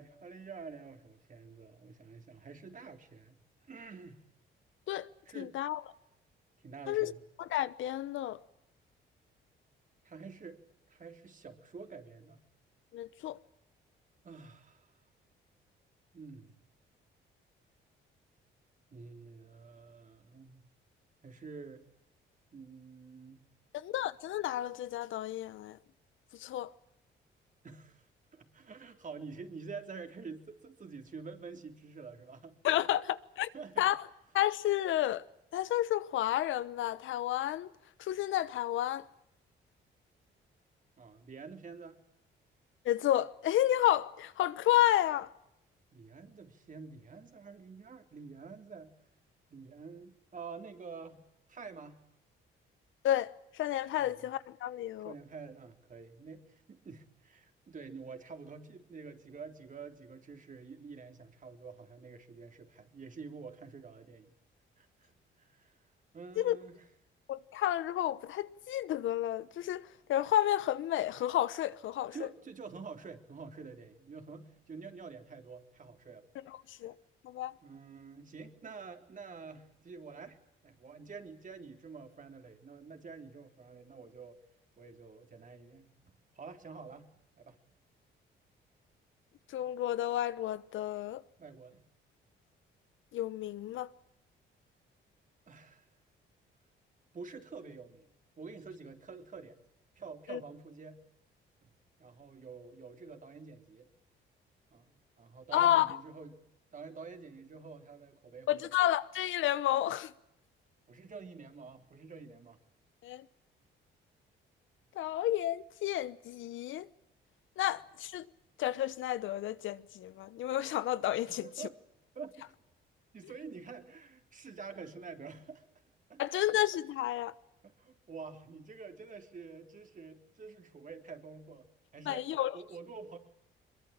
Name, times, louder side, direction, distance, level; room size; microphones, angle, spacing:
voice 1, 0.0-3.4 3.7-4.2 5.3-5.6 6.6-7.2 10.0-10.6 10.9-12.4 14.2-14.9 16.1-16.6 18.9-20.6 21.2-21.8 22.5-23.5 27.6-28.1 28.3-32.6 33.5-33.9 41.0-42.0 45.9-49.0 49.5-52.0 54.0-54.3 55.0-64.3 64.8-65.7 66.1-66.7 72.1-76.2 77.6-80.4 80.6-84.4 84.8-87.1 87.4-87.6 91.4-91.9 95.5-95.8 97.1-99.6 100.0-101.0 101.6-101.7 102.0-103.9 104.7-106.4 106.7-108.7 110.9-112.6 121.3-121.7 122.2-122.5 123.1-125.7 126.1-126.2 127.6-132.2 132.5-133.2, right 5 dB, 40° right, 3.5 m, -48 dB
voice 2, 5.3-5.8 6.9-7.1 7.4-8.4 12.9-13.4 23.7-25.8 26.4-26.7 32.6-33.5 33.8-34.0 34.3-35.2 35.5-37.7 38.0-39.1 42.8-45.3 53.0-55.1 66.4-66.6 67.3-72.3 76.7-76.9 77.2-77.5 89.5-91.2 93.1-93.9 100.3-100.4 105.5-106.0 108.5-110.1 113.0-113.2 114.9-116.9 117.6-118.3 118.6-121.5 126.2-127.3 132.1-132.6, left 13 dB, 80° left, 1.1 m, -31 dB
22.5 x 22.5 x 8.9 m
cardioid pair, 90°, 20 cm